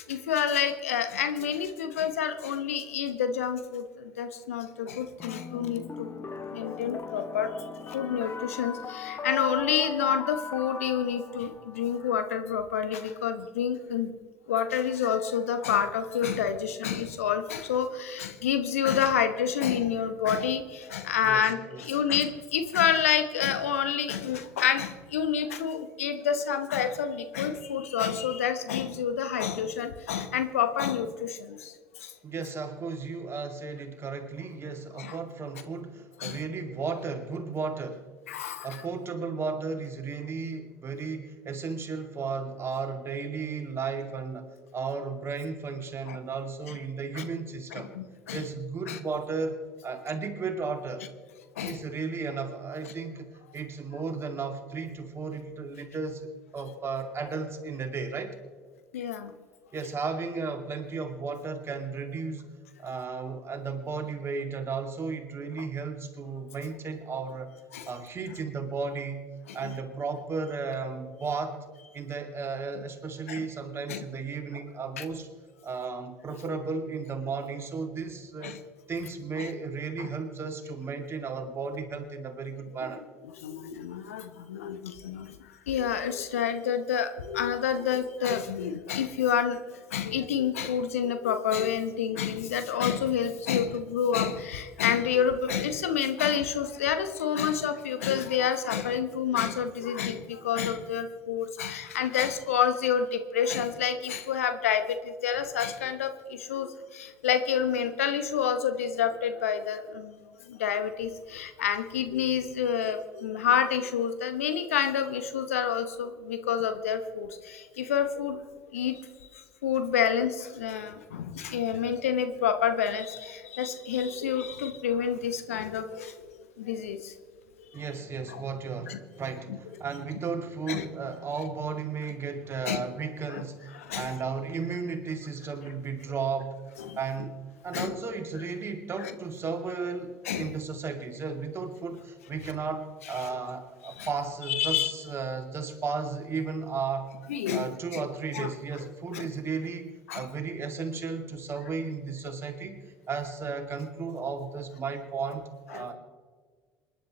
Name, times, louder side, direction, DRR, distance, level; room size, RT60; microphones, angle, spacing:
voice 1, 0.1-3.8 4.2-6.1 6.5-7.5 7.9-14.1 14.5-31.3 35.0-35.1 36.2-36.4 38.3-38.8 46.1-46.2 46.7-46.8 47.1-47.2 47.7-48.4 48.9-49.0 51.6-51.8 58.9-59.3 67.7-67.8 69.6-69.8 73.3-73.4 73.9-74.0 75.0-75.1 78.4-78.6 79.4-79.5 80.0-80.1 83.4-85.3 85.7-89.6 89.9-104.8 105.2-106.1 106.5-106.7 107.0-110.1 110.6-117.3 117.8-118.4 118.7-118.9 119.6-126.1 126.6-127.0 128.3-128.4 128.9-129.0 129.5-129.6 130.7-130.8 132.6-132.8 133.3-133.4 133.9-134.1 136.8-137.0 137.7-137.9 139.0-139.1 140.2-140.5 143.1-143.3 144.0-144.1 144.5-144.9 147.3-148.0 148.3-148.5 148.7-148.8 149.1-149.3 150.1-150.3 155.7-155.9, left 8 dB, 80° left, 10 dB, 0.9 m, -28 dB
sound 1, 5.2-12.2, left 4 dB, 35° left, 1.2 m, -38 dB
voice 2, 21.2-22.0 32.2-38.0 38.6-48.0 48.3-51.1 51.6-56.3 56.5-58.4 59.7-62.5 62.8-67.5 67.9-69.3 69.5-71.6 71.9-75.3 75.6-78.6 78.9-83.0 127.7-136.6 137.0-137.3 137.6-147.1 147.5-152.8 153.1-155.9, right 5 dB, 35° right, 5 dB, 2.3 m, -34 dB
27.5 x 10.5 x 3.1 m, 1.5 s
figure-of-eight pair, 60°, 7 cm